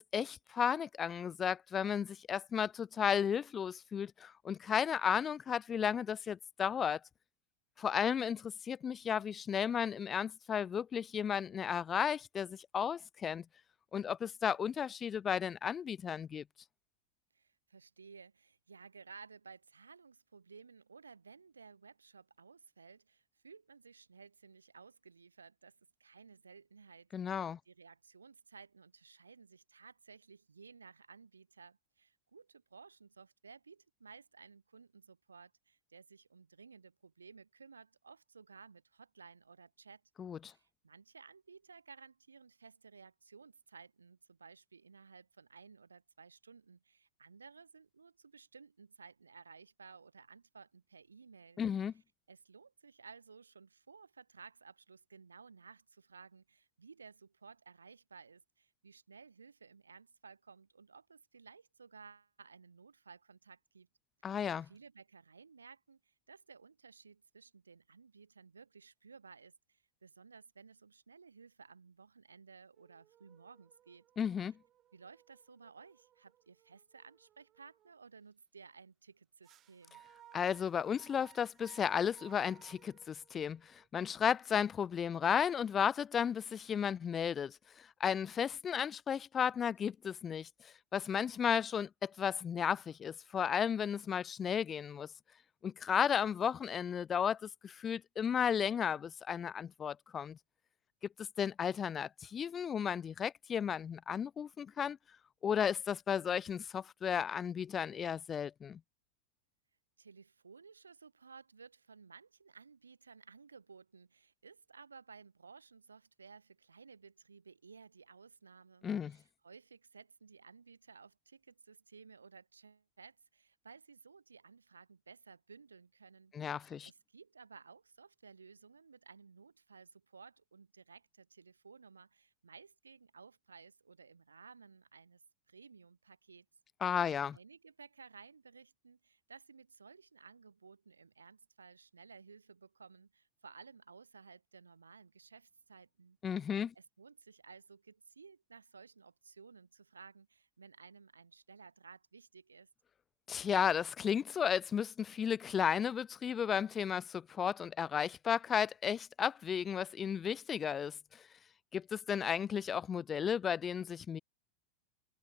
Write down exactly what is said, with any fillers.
echt Panik angesagt, weil man sich erst mal total hilflos fühlt und keine Ahnung hat, wie lange das jetzt dauert. Vor allem interessiert mich ja, wie schnell man im Ernstfall wirklich jemanden erreicht, der sich auskennt und ob es da Unterschiede bei den Anbietern gibt. Verstehe. Ja, gerade bei Zahlungsproblemen oder wenn der Webshop ausfällt, fühlt man sich schnell ziemlich ausgeliefert. Das ist keine Seltenheit. Genau. Die Reaktionszeiten unterscheiden sich tatsächlich je nach Anbieter. Gute Branchensoftware bietet meist einen Kundensupport, der sich um dringende Probleme kümmert, oft sogar mit Hotline oder Chat. Gut. Manche Anbieter garantieren feste Reaktionszeiten, zum Beispiel innerhalb von ein oder zwei Stunden. Andere sind nur zu bestimmten Zeiten erreichbar oder antworten per E-Mail. Mhm. Es lohnt sich also schon vor Vertragsabschluss genau nachzufragen, wie der Support erreichbar ist, wie schnell Hilfe im Ernstfall kommt und ob es vielleicht sogar einen Notfallkontakt gibt. Ah ja. Viele Bäckereien merken, dass der Unterschied zwischen den Anbietern wirklich spürbar ist, besonders wenn es um schnelle Hilfe am Wochenende oder frühmorgens geht. Mhm. Wie läuft das so bei euch? Habt ihr feste Ansprechpartner oder nutzt ihr ein Ticketsystem? Also bei uns läuft das bisher alles über ein Ticketsystem. Man schreibt sein Problem rein und wartet dann, bis sich jemand meldet. Einen festen Ansprechpartner gibt es nicht, was manchmal schon etwas nervig ist, vor allem wenn es mal schnell gehen muss. Und gerade am Wochenende dauert es gefühlt immer länger, bis eine Antwort kommt. Gibt es denn Alternativen, wo man direkt jemanden anrufen kann, oder ist das bei solchen Softwareanbietern eher selten? Telefonischer Support wird von manchen Anbietern angeboten, ist aber beim Branchensoftware für kleine Betriebe eher die Ausnahme. Hm. Häufig setzen die Anbieter auf Ticketsysteme oder Chats, weil sie so die Anfragen besser bündeln können. Nervig. Es gibt aber auch Softwarelösungen mit einem Notfallsupport und direkter Telefonnummer, meist gegen Aufpreis oder im Rahmen eines Premium-Pakets. Ah ja. Einige Bäckereien berichten, dass sie mit solchen Angeboten im Ernstfall schneller Hilfe bekommen, vor allem außerhalb der normalen Geschäftszeiten. Mhm. Es lohnt sich also gezielt nach solchen Optionen zu fragen, wenn einem ein schneller Draht wichtig ist. Tja, das klingt so, als müssten viele kleine Betriebe beim Thema Support und Erreichbarkeit echt abwägen, was ihnen wichtiger ist. Gibt es denn eigentlich auch Modelle, bei denen sich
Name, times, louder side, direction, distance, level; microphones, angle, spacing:
voice 1, 0.0-7.0 7.8-13.4 13.9-16.4 27.1-27.6 40.2-40.5 51.6-51.9 64.2-64.7 74.2-74.5 80.3-95.1 95.6-100.4 101.2-105.0 105.4-108.8 118.8-119.2 126.3-126.9 136.8-137.4 146.2-146.7 153.3-161.2 161.7-164.2, left 8 dB, 20° left, 0.4 m, -34 dB
voice 2, 17.3-40.0 40.4-51.6 52.3-63.9 64.2-74.1 74.9-80.0 110.0-126.3 126.6-136.5 137.3-146.2 146.5-152.7, right 5 dB, 75° right, 4.5 m, -57 dB
sound 1, 72.8-77.9 79.4-83.9, right 12 dB, 30° right, 4.2 m, -62 dB
figure-of-eight pair, 90°, 0 cm